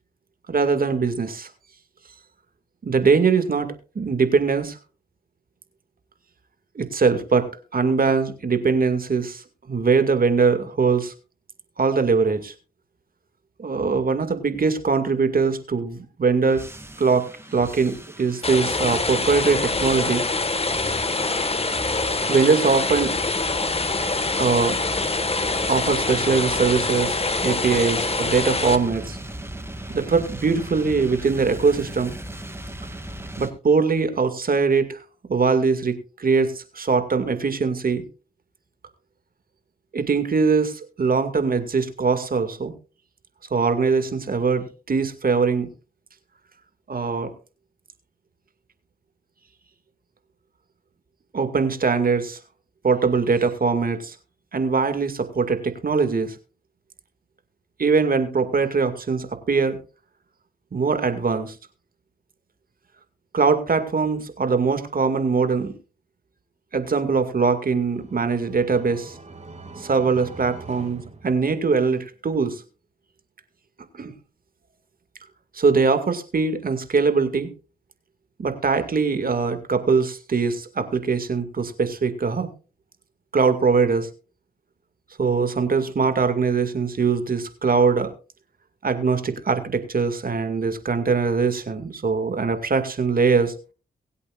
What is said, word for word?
rather than business. The danger is not dependence itself, but unbalanced dependence is where the vendor holds all the leverage. Uh, one of the biggest contributors to vendor clock lock-in is this uh, proprietary technology. Vendors often uh, offer specialized services, A P Is, data formats that work beautifully within their ecosystem but poorly outside it. While this re- creates short-term efficiency, it increases long-term exist costs also. So organizations avoid these favoring uh, open standards, portable data formats, and widely supported technologies, even when proprietary options appear more advanced. Cloud platforms are the most common modern example of lock-in, managed database, serverless platforms, and native analytic tools. So they offer speed and scalability, but tightly uh, it couples these application to specific uh, cloud providers. So sometimes smart organizations use this cloud agnostic architectures and this containerization, so and abstraction layers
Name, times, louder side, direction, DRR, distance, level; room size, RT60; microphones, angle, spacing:
voice 1, 0.5-1.5 2.8-4.8 6.8-11.1 11.8-12.5 13.6-16.6 17.0-20.2 22.3-23.1 24.4-24.8 25.7-29.2 29.9-32.2 33.4-35.0 35.3-35.9 36.2-38.0 39.9-42.7 43.5-45.7 46.9-47.3 51.3-52.4 52.8-54.2 54.5-56.4 57.8-59.8 60.7-61.5 63.3-65.8 66.7-69.1 69.8-72.6 73.9-74.1 75.5-77.5 78.4-82.5 83.3-84.1 85.2-88.1 88.8-93.5, right 5 dB, 55° right, 8 dB, 2.3 m, -22 dB
sound 1, 16.5-33.5, right 1 dB, 15° right, 2.5 m, -37 dB
sound 2, 18.4-28.8, left 3 dB, 35° left, 1.7 m, -25 dB
sound 3, 67.6-72.0, right 3 dB, 40° right, 2.8 m, -43 dB
23.5 x 8.4 x 2.5 m, 0.34 s
cardioid pair, 50°, 18 cm